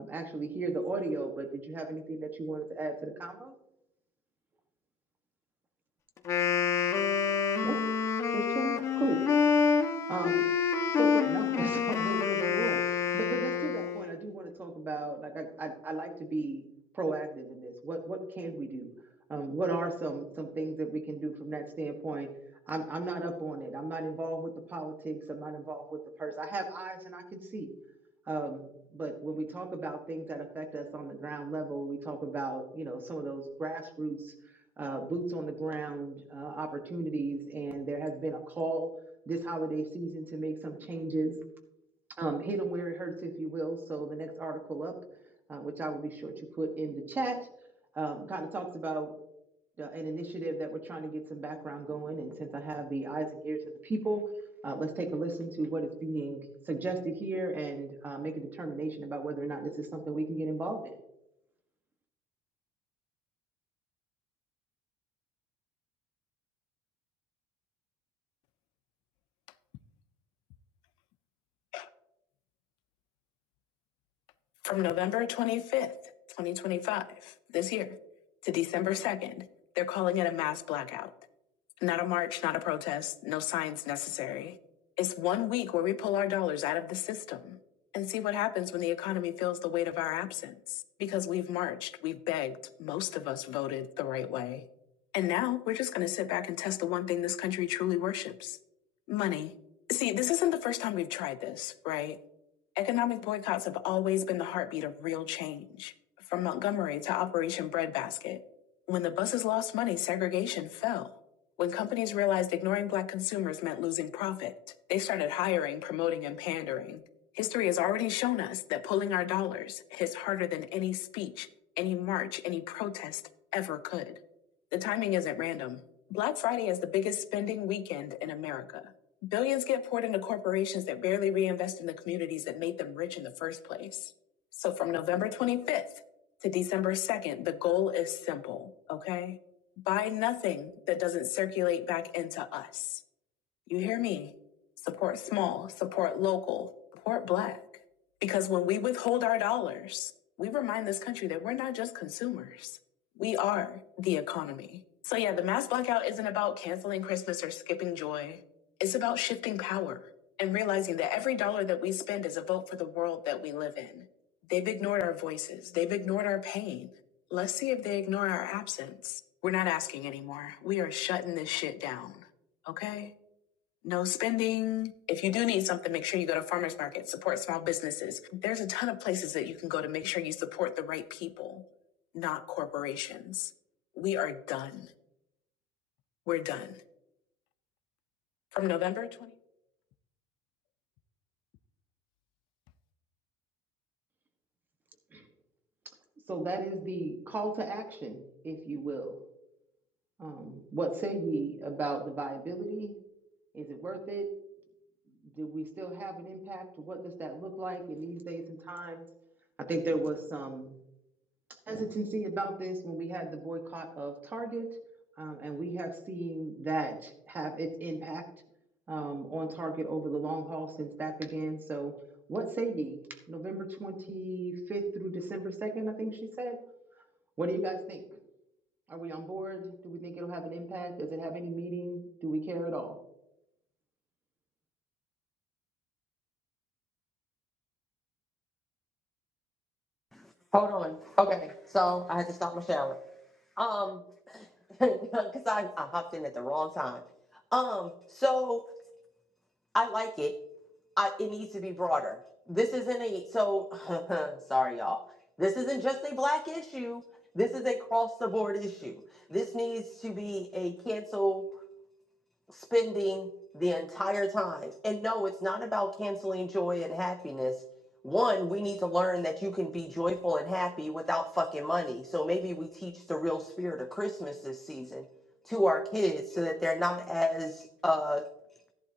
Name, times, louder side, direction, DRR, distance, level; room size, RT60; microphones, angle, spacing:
voice 1, 0.0-3.5 7.6-7.8 8.3-9.3 10.1-10.5 10.9-16.6 16.9-18.9 19.3-22.3 22.7-27.7 28.3-34.3 34.8-38.9 39.3-41.3 42.1-45.0 45.5-47.5 47.9-49.1 49.8-54.2 54.6-61.0 195.1-195.2 196.3-199.2 200.2-203.0 203.5-204.3 205.2-209.0 209.6-210.8 211.5-214.8 215.2-218.2 218.9-222.0 222.3-223.0 223.3-226.6 227.4-228.0 228.9-233.0, right 2 dB, 20° right, 6 dB, 1.5 m, -35 dB
Wind instrument woodwind instrument, 6.2-14.2, left 6 dB, 35° left, 1.5 m, -28 dB
voice 2, 74.6-75.9 76.3-78.0 78.4-79.5 79.8-81.1 81.8-84.6 85.0-87.6 87.9-94.6 95.1-98.6 99.1-99.5 99.9-102.2 102.8-105.9 106.3-108.4 108.9-111.1 111.6-114.5 114.9-117.0 117.3-121.5 121.8-123.2 123.5-124.2 124.7-125.8 126.1-128.9 129.2-134.1 134.6-135.9 136.4-139.4 139.8-143.0 143.7-144.3 144.8-147.6 148.2-150.1 150.4-152.8 153.2-158.4 158.8-160.0 160.4-164.0 164.4-166.9 167.3-172.3 172.6-173.1 173.8-181.6 182.1-183.5 184.0-184.9 186.3-186.8 188.5-189.3, left 13 dB, 65° left, 14 dB, 0.6 m, -31 dB
voice 3, 240.5-243.0 243.6-244.5 244.8-247.0 247.5-248.7 249.7-250.3 251.0-252.2 252.5-255.0 255.4-257.0 257.3-261.5 262.5-263.3 263.5-267.6 268.0-275.1 275.4-278.3, left 1 dB, 5° left, 6 dB, 0.5 m, -31 dB
14.5 x 11.0 x 2.9 m, 0.83 s
cardioid pair, 150°, 9 cm